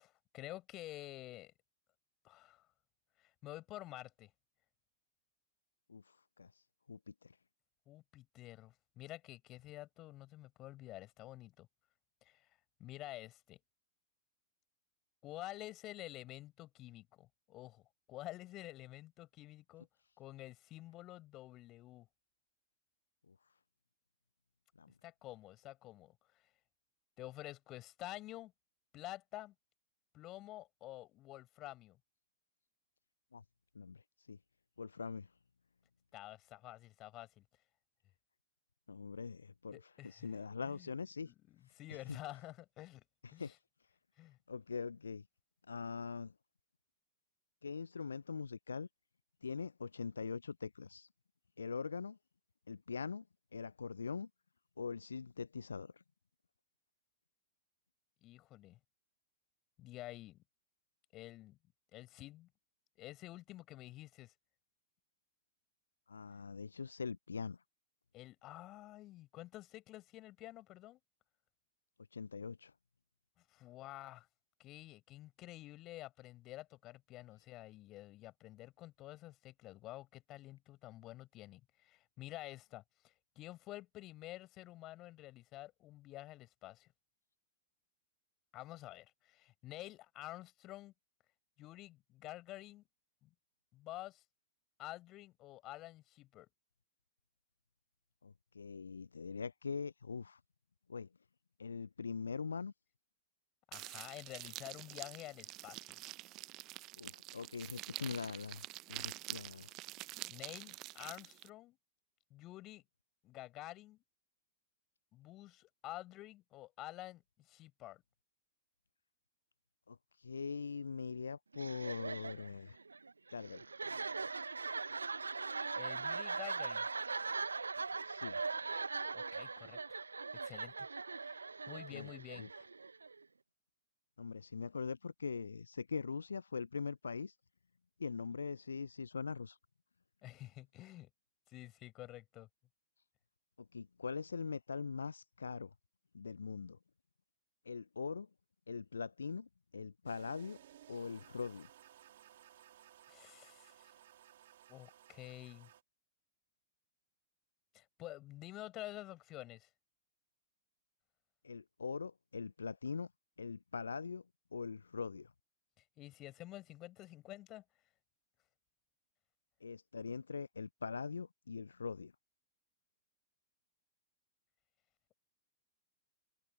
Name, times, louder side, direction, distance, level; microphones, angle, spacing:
voice 1, 0.0-1.5 2.2-2.6 3.2-4.3 7.9-11.7 12.2-12.5 12.8-13.6 15.2-17.8 18.1-19.9 20.2-22.1 25.0-26.4 27.2-28.5 28.9-29.5 30.1-32.0 36.1-37.4 39.7-40.3 40.6-40.9 41.2-43.0 43.3-43.5 44.2-44.4 58.2-58.8 59.8-60.4 61.1-61.6 61.9-62.5 63.0-64.3 68.1-71.0 73.5-74.3 74.6-82.8 83.4-86.9 88.5-90.9 91.6-92.8 93.2-93.3 93.7-94.2 94.8-96.5 103.7-106.0 110.3-111.8 112.3-112.8 113.2-114.0 115.1-118.0 125.8-126.8 129.1-129.8 130.4-130.9 131.2-132.5 140.2-141.1 141.5-142.5 153.1-153.9 154.7-155.7 157.7-159.7 166.0-167.6, left 16 dB, 30° left, 6.3 m, -50 dB
voice 2, 5.9-7.4 23.3-23.4 24.8-24.9 33.3-33.4 33.7-34.4 34.8-35.3 38.9-41.3 41.9-42.2 43.2-43.5 44.5-45.2 45.7-46.3 47.6-48.9 49.4-51.1 51.6-52.2 52.7-53.2 53.5-54.3 54.8-56.0 66.1-67.6 72.1-72.7 98.2-100.4 100.9-101.1 101.6-102.7 107.0-109.7 119.9-122.8 123.3-123.7 128.0-128.4 131.9-132.1 132.4-132.5 134.2-137.4 138.0-139.6 143.6-145.7 146.1-146.8 147.6-148.3 148.7-150.6 150.9-151.7 161.4-163.1 163.4-164.3 164.5-165.3 169.6-172.1, left 5 dB, 75° left, 0.6 m, -42 dB
sound 1, 103.7-111.5, right 20 dB, 35° right, 0.8 m, -47 dB
sound 2, 121.5-133.2, right 4 dB, 80° right, 1.1 m, -41 dB
sound 3, 150.1-155.8, right 11 dB, 55° right, 3.7 m, -60 dB
figure-of-eight pair, 105°, 0 cm